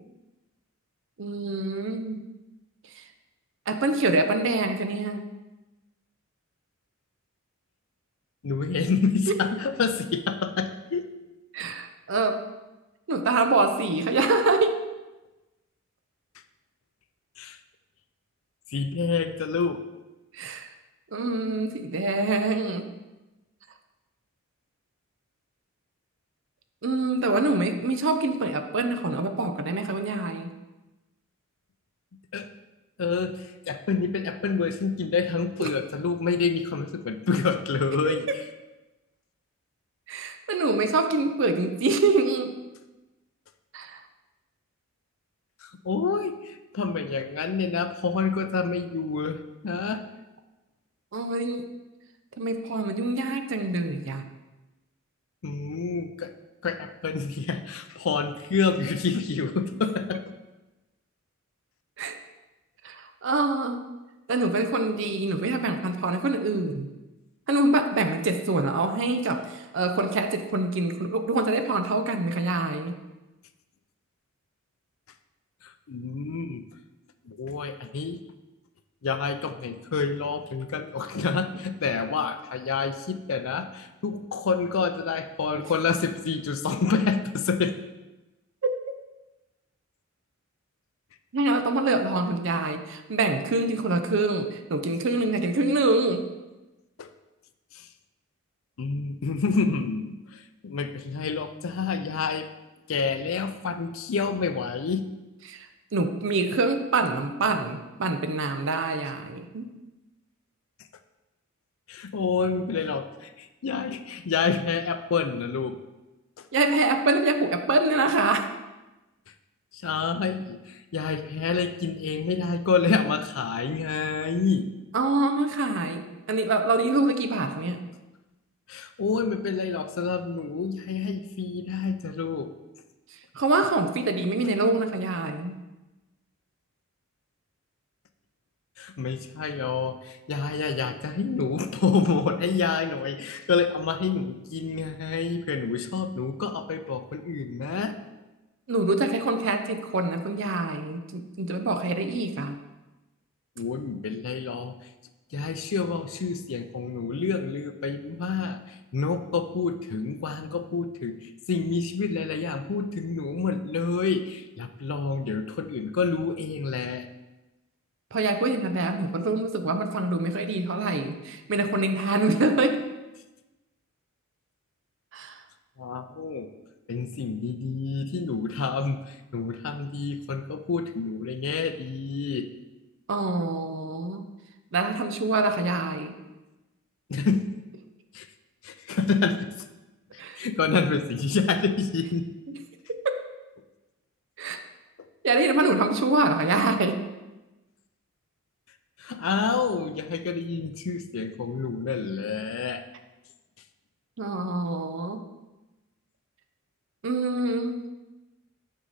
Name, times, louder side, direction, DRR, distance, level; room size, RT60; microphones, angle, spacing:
voice 1, 1.2-2.2 3.7-5.3 11.5-12.4 13.1-14.8 20.3-20.7 21.1-22.9 26.8-30.5 35.6-35.7 38.1-38.4 40.1-42.5 43.7-44.0 51.1-51.6 52.4-54.2 62.0-62.1 62.8-63.8 64.3-66.9 67.5-72.9 91.3-96.2 105.5-105.7 105.9-109.7 116.5-118.5 124.9-127.8 133.3-135.5 148.7-152.5 168.1-172.8 175.1-175.4 183.1-184.2 184.7-186.1 190.2-190.5 192.9-193.2 194.4-194.6 195.2-197.0 204.2-205.2 207.0-207.8, right 2 dB, 65° right, 8 dB, 0.6 m, -25 dB
voice 2, 8.4-11.1 17.4-17.6 18.7-19.8 32.3-32.5 33.0-38.3 45.6-50.1 55.4-56.3 56.6-60.2 75.9-76.6 77.3-78.2 79.0-87.7 97.0-97.1 97.7-97.9 98.8-102.5 102.9-105.0 111.9-115.8 116.4-116.5 119.7-124.7 128.7-132.5 138.8-148.0 153.6-154.7 155.3-158.6 158.9-161.2 161.5-167.1 175.8-176.5 176.9-182.5 187.1-187.4 188.1-188.3 188.6-189.4 190.4-192.3 192.5-192.6 199.0-202.8, left 5 dB, 80° left, 10 dB, 0.5 m, -28 dB
6.5 x 6.2 x 4.0 m, 1.1 s
head